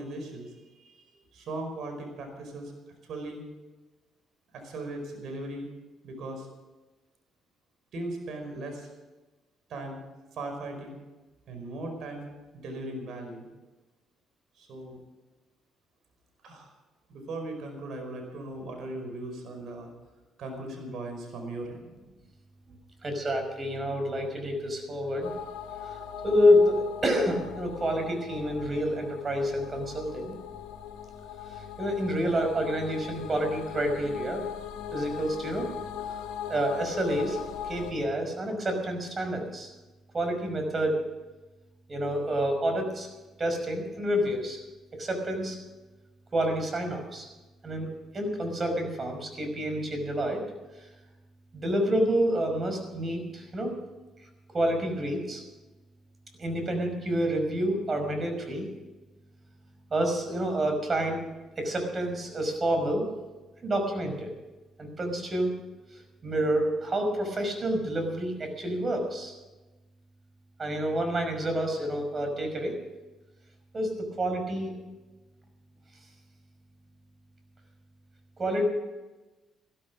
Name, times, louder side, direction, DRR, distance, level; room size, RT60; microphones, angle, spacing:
voice 1, 0.0-2.7 3.1-3.4 4.5-5.7 6.0-6.5 7.9-8.9 9.7-10.0 10.3-11.0 11.5-12.3 12.5-13.5 14.6-15.0 16.4-16.7 17.1-19.9 20.4-21.8, right 2 dB, 65° right, 4 dB, 5.1 m, -38 dB
voice 2, 22.7-25.3 26.2-30.4 31.5-34.4 34.9-35.7 36.5-37.4 37.6-39.7 40.1-41.0 41.9-43.1 43.4-44.6 44.9-45.6 46.3-47.3 47.6-50.4 51.5-53.7 54.5-55.4 56.4-58.7 59.9-61.2 61.6-63.1 63.6-64.3 64.8-65.5 66.2-69.3 70.6-72.8 73.7-74.7 78.4-78.7, equal, 35° right, 5 dB, 5.5 m, -28 dB
sound 1, 25.2-37.9, left 9 dB, 85° left, 1.8 m, -40 dB
15.5 x 13.5 x 6.3 m, 1.1 s
supercardioid pair, 70°, 0 cm